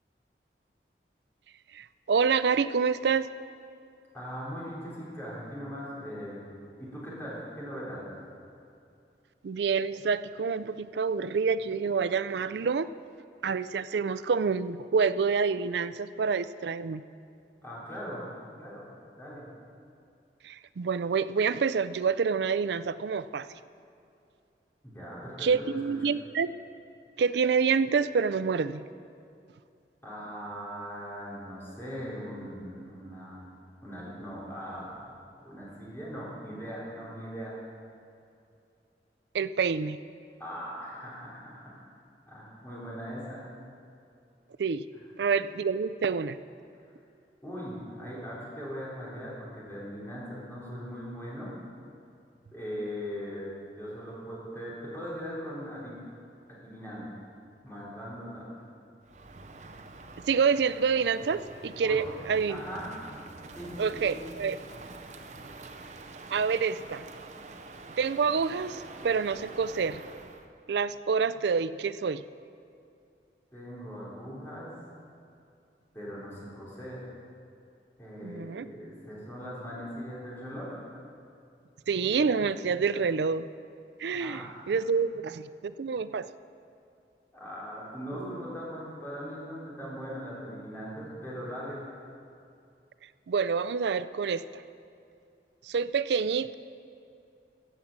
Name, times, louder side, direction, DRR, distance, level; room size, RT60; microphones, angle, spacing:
voice 1, 1.7-3.3 9.4-12.9 13.4-17.0 20.4-23.5 25.4-26.5 27.2-28.8 39.3-40.0 44.6-44.8 45.2-46.4 60.3-62.6 63.8-64.6 66.3-67.0 68.0-70.0 70.7-72.2 78.2-78.7 81.9-83.4 84.0-86.3 88.2-88.4 93.3-94.4 95.7-96.5, right 5 dB, 75° right, 14 dB, 0.4 m, -27 dB
voice 2, 4.1-6.5 6.8-8.2 17.6-18.2 18.6-18.9 19.2-19.5 24.8-25.5 30.0-33.5 33.8-35.2 35.4-37.5 40.4-41.8 42.3-43.4 44.9-45.0 46.8-46.9 47.4-51.5 52.5-53.5 53.7-55.9 56.6-57.1 57.6-58.4 61.8-62.1 62.5-62.9 63.5-64.1 73.5-74.7 75.9-77.1 78.0-80.8 84.2-84.5 87.3-91.8, equal, 15° left, -7 dB, 3.7 m, -40 dB
Crow, 59.0-70.5, right 3 dB, 40° right, 0.7 m, -46 dB
15.0 x 7.5 x 7.2 m, 2.5 s
head